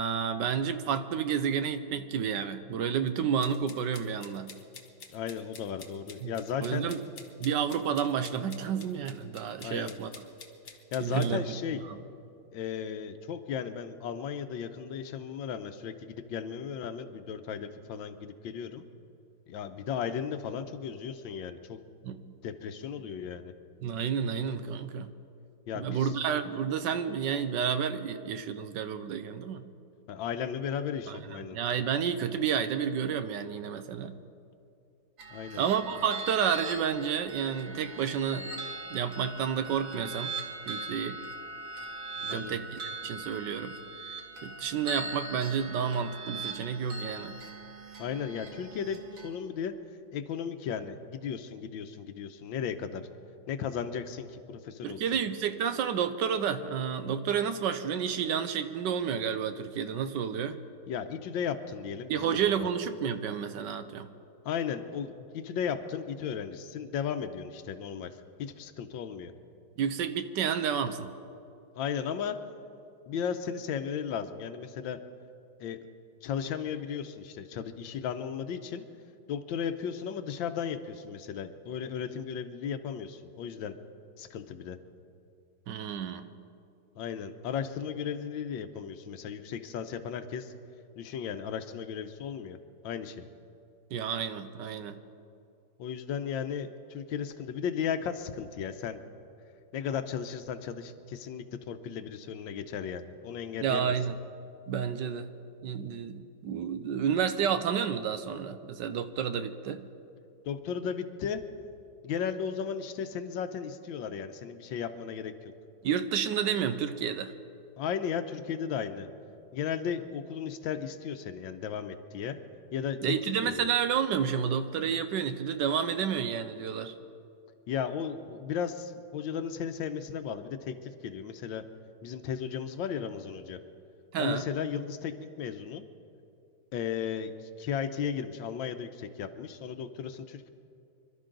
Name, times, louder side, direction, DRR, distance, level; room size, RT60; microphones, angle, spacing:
voice 1, 0.0-4.5 6.2-6.3 6.6-7.0 7.4-10.1 11.0-11.4 11.9-12.0 22.0-22.4 23.8-25.1 25.7-29.6 31.1-34.2 35.5-38.6 38.9-40.3 40.7-41.2 42.3-43.8 44.1-44.2 44.4-47.4 54.8-60.6 62.1-64.1 69.8-71.1 85.7-86.3 93.9-95.0 103.6-104.2 104.7-105.3 105.6-109.8 115.8-117.3 123.0-126.9 134.1-134.5, right 7 dB, 70° right, 10 dB, 1.3 m, -30 dB
sound 1, 3.4-11.3, left 5 dB, 50° left, 1.3 m, -49 dB
voice 2, 5.1-6.9 9.6-10.0 10.9-11.8 12.5-18.8 19.5-21.8 22.4-23.5 25.7-26.1 30.1-31.6 35.3-35.6 42.2-42.6 48.0-49.7 50.1-53.0 53.5-55.2 60.9-62.7 64.4-68.1 68.4-69.3 71.7-72.4 73.1-75.0 75.6-75.9 76.2-78.8 79.3-83.8 84.2-84.8 87.0-90.5 91.0-92.6 92.8-93.2 95.8-99.0 99.7-103.9 110.4-111.4 112.0-115.5 117.8-119.1 119.5-122.4 122.7-123.2 123.5-123.7 127.7-131.6 132.0-133.6 134.2-135.8 136.7-140.5, left 7 dB, 80° left, 9 dB, 1.5 m, -35 dB
sound 2, 35.2-49.3, right 3 dB, 45° right, 1.9 m, -41 dB
26.0 x 12.5 x 3.9 m, 2.5 s
omnidirectional pair, 2.1 m